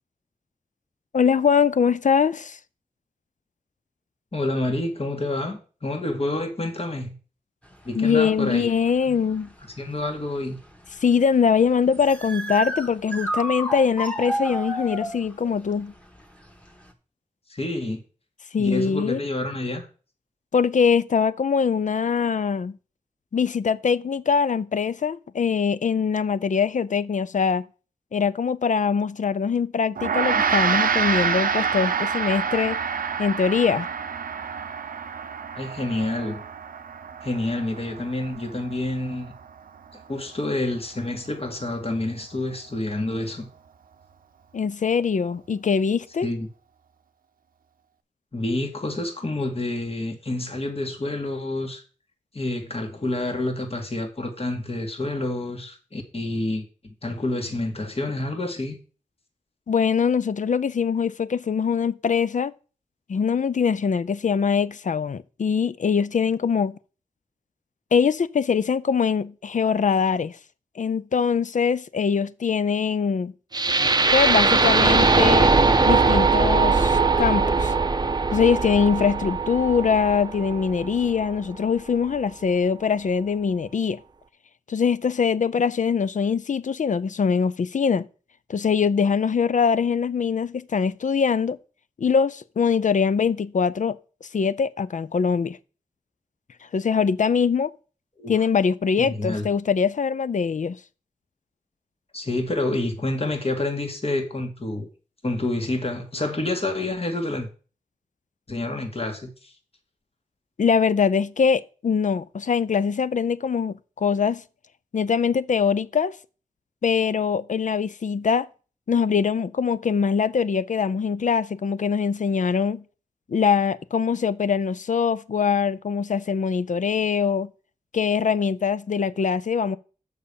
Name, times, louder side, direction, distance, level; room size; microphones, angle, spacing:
voice 1, 1.1-2.6 7.9-9.5 11.0-15.9 18.5-19.2 20.5-22.7 23.3-27.6 28.1-32.8 33.2-33.9 44.5-46.3 59.7-62.5 63.1-66.8 67.9-70.4 70.8-73.3 74.1-75.5 75.8-77.7 78.3-84.0 84.7-88.1 88.5-91.6 92.0-95.6 96.7-97.7 98.3-100.8 110.6-114.4 114.9-116.2 116.8-118.5 118.9-122.8 123.3-127.5 127.9-129.8, left 6 dB, 65° left, 0.5 m, -23 dB
voice 2, 4.3-7.1 7.8-8.7 9.1-9.2 9.8-10.6 17.5-18.0 18.6-19.9 35.5-36.4 37.2-39.3 40.1-43.5 46.2-46.5 48.3-51.8 52.3-58.8 98.2-98.3 99.0-99.5 102.1-104.9 105.2-107.5 108.5-109.5, left 2 dB, 45° left, 1.9 m, -28 dB
sound 1, 7.6-16.9, right 1 dB, 10° left, 1.6 m, -33 dB
Gong, 30.0-39.5, right 6 dB, 85° right, 0.7 m, -27 dB
sound 2, 73.5-81.6, right 4 dB, 30° right, 0.6 m, -20 dB
6.7 x 5.1 x 7.0 m
cardioid pair, 50°, 14 cm